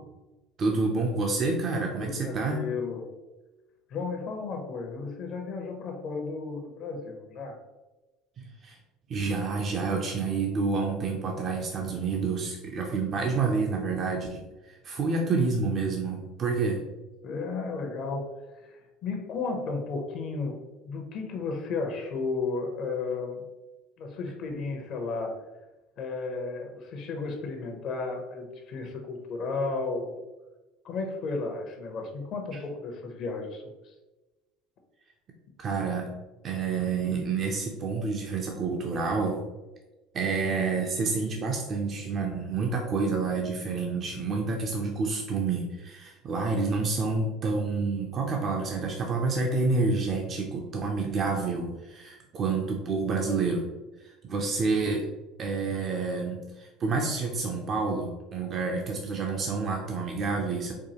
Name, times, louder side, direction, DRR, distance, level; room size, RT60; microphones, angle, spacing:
voice 1, 0.6-2.6 8.6-8.8 9.1-16.8 35.6-36.1 36.4-39.4 40.1-53.6 54.0-55.1 55.4-60.7, right 4 dB, 45° right, 1 dB, 0.5 m, -28 dB
voice 2, 2.0-3.1 3.9-7.6 17.2-18.3 18.6-23.4 24.0-25.4 26.0-30.1 30.8-33.9, left 4 dB, 55° left, 4 dB, 0.8 m, -33 dB
4.5 x 2.3 x 2.8 m, 1.1 s
hypercardioid pair, 75°, 0 cm